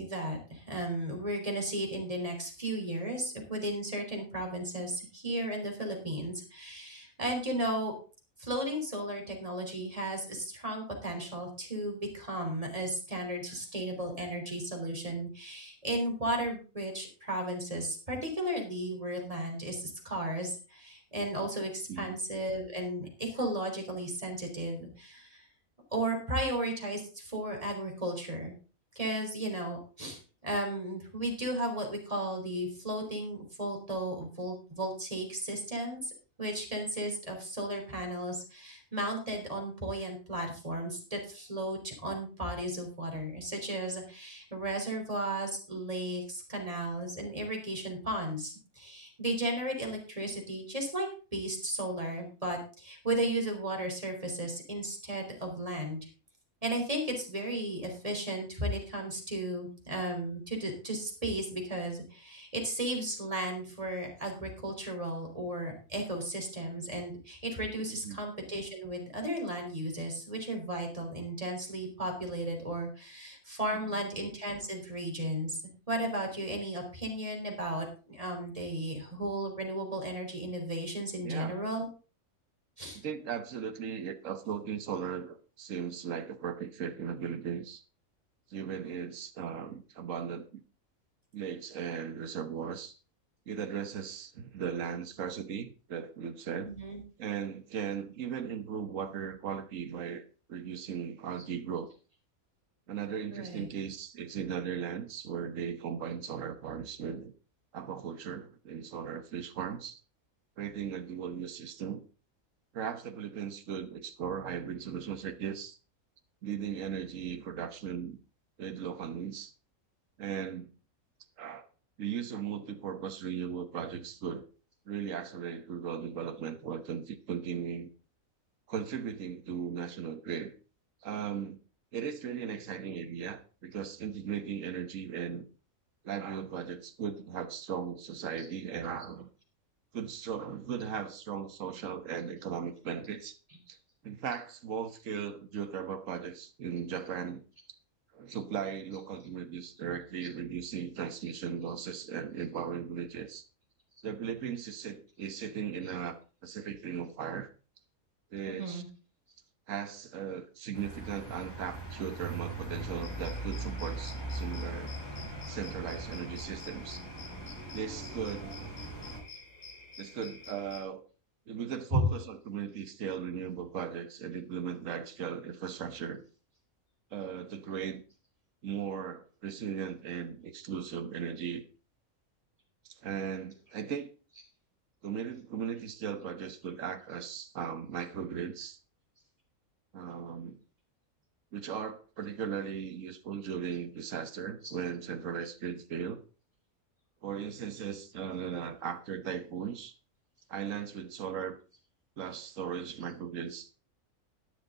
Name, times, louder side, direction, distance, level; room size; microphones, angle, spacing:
voice 1, 0.0-7.9 8.4-25.4 25.9-28.5 29.0-36.1 36.4-56.1 56.6-75.6 75.9-81.9 82.8-83.0 88.7-89.1 96.6-97.0 103.3-103.7 158.5-158.9 167.5-167.6 171.9-172.1, right 1 dB, 25° right, 3.9 m, -35 dB
voice 2, 67.9-68.2 73.7-74.0 81.2-81.6 82.9-87.8 88.5-90.6 91.3-92.9 93.5-96.7 97.2-100.2 100.5-101.9 102.9-107.3 107.7-110.0 110.6-112.1 112.7-115.8 116.4-118.2 118.6-119.5 120.2-120.7 121.4-121.7 122.0-124.5 124.9-127.9 128.7-130.5 131.0-131.6 131.9-135.4 136.0-139.3 139.9-143.4 143.7-143.8 144.0-147.4 148.1-153.4 154.0-156.2 156.4-157.5 158.3-158.8 159.7-164.9 165.5-167.0 167.7-168.5 170.0-171.0 171.5-176.2 177.1-178.0 178.6-181.6 182.8-184.1 185.0-188.8 189.9-190.6 191.5-196.2 197.2-199.9 200.5-201.6 202.2-203.8, right 8 dB, 65° right, 1.4 m, -37 dB
sound 1, 160.7-169.2, right 2 dB, 15° left, 8.0 m, -40 dB
sound 2, 163.0-170.8, left 3 dB, 80° left, 3.1 m, -49 dB
13.0 x 10.5 x 3.9 m
omnidirectional pair, 1.5 m